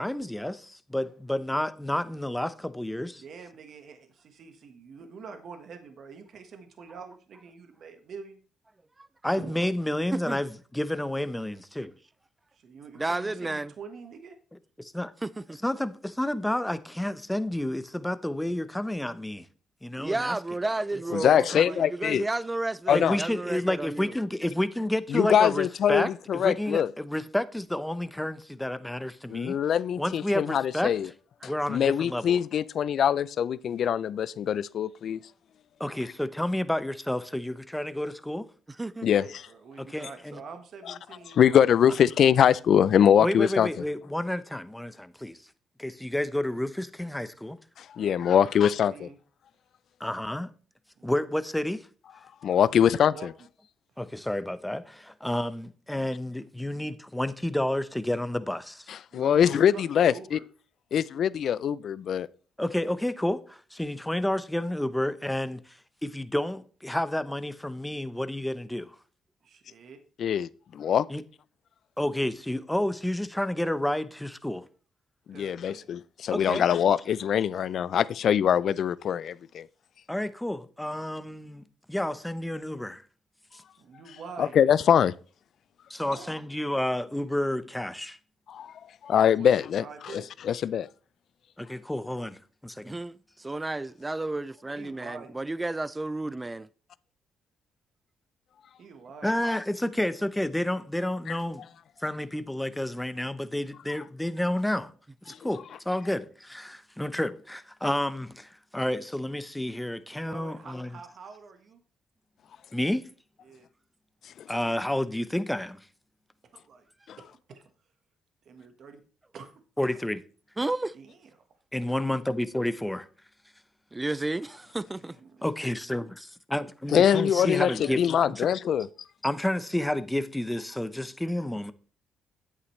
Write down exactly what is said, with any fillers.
times, yes, but but not not in the last couple years. Damn, nigga. See, see, see, you, you're not going to heaven, bro. You can't send me twenty dollars, nigga, you made a million. I've made millions, and I've given away millions, too. That's it, man. twenty, nigga? It's not, it's, not the, it's not about I can't send you. It's about the way you're coming at me. You know, yeah, bro, that is bro. Zach, say it like this. He has no respect. Like, no, we should, no like, if we can, if we can get to you like guys a respect, totally if we can, respect is the only currency that matters to me. Let me Once teach we him have respect, how to say it. We're on a May we level. Please get twenty dollars so we can get on the bus and go to school, please? Okay, so tell me about yourself. So you're trying to go to school? Yeah. Okay. And so I'm seventeen. We go to Rufus King High School in Milwaukee, wait, wait, Wisconsin. Wait, wait, wait, one at a time, one at a time, please. Okay, so you guys go to Rufus King High School. Yeah, Milwaukee, Wisconsin. Uh huh. Where? What city? Milwaukee, Wisconsin. Okay, sorry about that. Um, and you need twenty dollars to get on the bus. Well, it's really less. It, it's really a Uber, but okay, okay, cool. So you need twenty dollars to get an Uber, and if you don't have that money from me, what are you gonna do? Shit, walk. You, okay, so you oh, so you're just trying to get a ride to school. Yeah, basically. So okay. We don't gotta walk. It's raining right now. I can show you our weather report and everything. All right, cool. Um, yeah, I'll send you an Uber. Okay, that's fine. So I'll send you uh, Uber cash. All right, bet. That, that's, that's a bet. Okay, cool. Hold on one second. Mm-hmm. So nice. That's already friendly, man. But you guys are so rude, man. Uh, it's okay. It's okay. They don't. They don't know friendly people like us right now, but they they they know now. It's cool. It's all good. No trip. Um. All right. So let me see here. Account. How, how, how old are you? Me? Yeah. Uh, how old do you think I am? Damn, you're thirty. Forty-three. In one month, I'll be forty-four. You see? Okay, so I'm, Man, you already have to be my grandpa. I'm trying to see how to gift you this, so just give me a moment.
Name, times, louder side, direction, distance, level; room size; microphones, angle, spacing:
voice 1, 0.0-3.2 9.2-11.9 14.8-15.1 15.6-19.5 19.8-20.4 21.3-21.6 22.9-29.6 30.0-31.1 31.4-32.4 35.8-38.5 39.8-40.4 43.2-45.4 45.8-47.6 50.0-50.5 51.0-51.9 54.0-58.9 62.6-69.0 71.1-71.2 72.0-74.6 76.3-76.7 80.1-83.0 83.5-83.6 85.9-88.2 91.6-92.9 99.2-101.6 102.0-104.9 105.2-111.0 112.7-113.1 114.5-115.8 119.8-120.2 121.7-123.1 125.4-128.5 129.2-131.7, left 1 dB, 5° left, 0.7 m, -30 dB
voice 2, 3.2-8.4 9.3-9.7 12.5-14.3 21.2-21.8 39.1-41.4 47.9-49.2 51.0-51.1 52.9-53.5 59.1-60.4 69.4-70.0 75.3-75.9 83.8-84.6 85.9-86.3 89.4-89.5 89.8-90.3 94.7-95.4 98.8-99.3 110.2-111.8 113.4-113.7 116.5-116.9 117.2-117.6 118.4-119.0 119.3-119.5 120.9-121.3 125.2-125.4, right 5 dB, 60° right, 1.3 m, -46 dB
voice 3, 12.9-13.7 15.2-15.6 20.0-24.1 31.4-31.5 38.8-39.1 92.8-96.7 120.6-121.0 123.9-125.2, right 2 dB, 15° right, 0.3 m, -32 dB
voice 4, 21.1-22.2 22.9-23.2 25.1-26.9 29.3-31.1 31.7-35.2 39.0-39.2 41.4-43.7 47.9-49.1 52.4-53.1 58.9-60.4 60.9-62.3 70.2-71.1 75.3-79.7 84.4-85.1 88.5-88.7 89.0-89.8 90.1-90.9 117.1-117.2 126.9-128.9, left 9 dB, 65° left, 0.4 m, -23 dB
9.8 x 8.3 x 3.2 m
cardioid pair, 90°, 0 cm